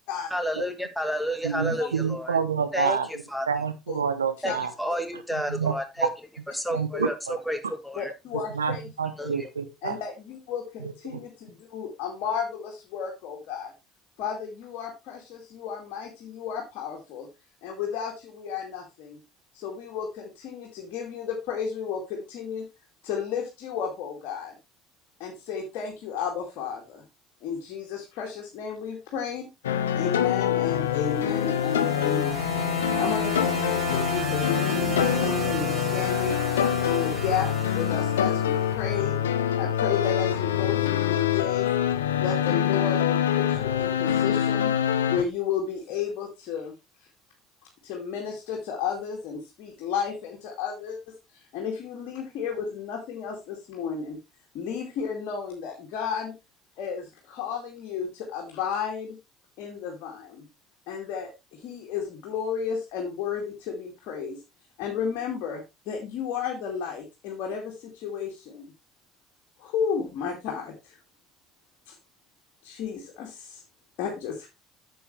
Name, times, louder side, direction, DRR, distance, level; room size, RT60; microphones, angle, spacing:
voice 1, 0.3-2.4 2.7-3.5 4.4-4.5 4.8-6.1 6.5-8.1 9.2-9.5, equal, ahead, 7 dB, 1.9 m, -30 dB
voice 2, 1.4-3.1 3.5-4.7 5.3-5.7 6.0-6.1 6.7-7.3 8.3-10.0 11.1-11.2, right 6 dB, 85° right, 10 dB, 0.9 m, -28 dB
voice 3, 8.0-8.8 9.2-9.3 9.8-13.7 14.2-17.3 17.6-19.2 19.5-22.6 23.0-24.6 25.2-27.0 27.4-29.5 29.9-32.6 33.0-36.4 36.8-37.5 37.7-41.7 42.2-44.7 45.1-46.7 47.8-51.0 51.5-54.2 54.5-56.3 56.8-59.2 59.6-60.4 60.9-64.4 64.8-68.7 69.6-71.0 71.9-72.0 72.6-73.6 74.0-74.5, left 7 dB, 60° left, -1 dB, 2.4 m, -33 dB
sound 1, 29.6-45.2, left 10 dB, 80° left, 0.7 m, -25 dB
Startup Shutdown, 30.7-38.9, right 4 dB, 40° right, 2.8 m, -34 dB
9.3 x 7.4 x 3.3 m, 0.24 s
figure-of-eight pair, 60°, 0 cm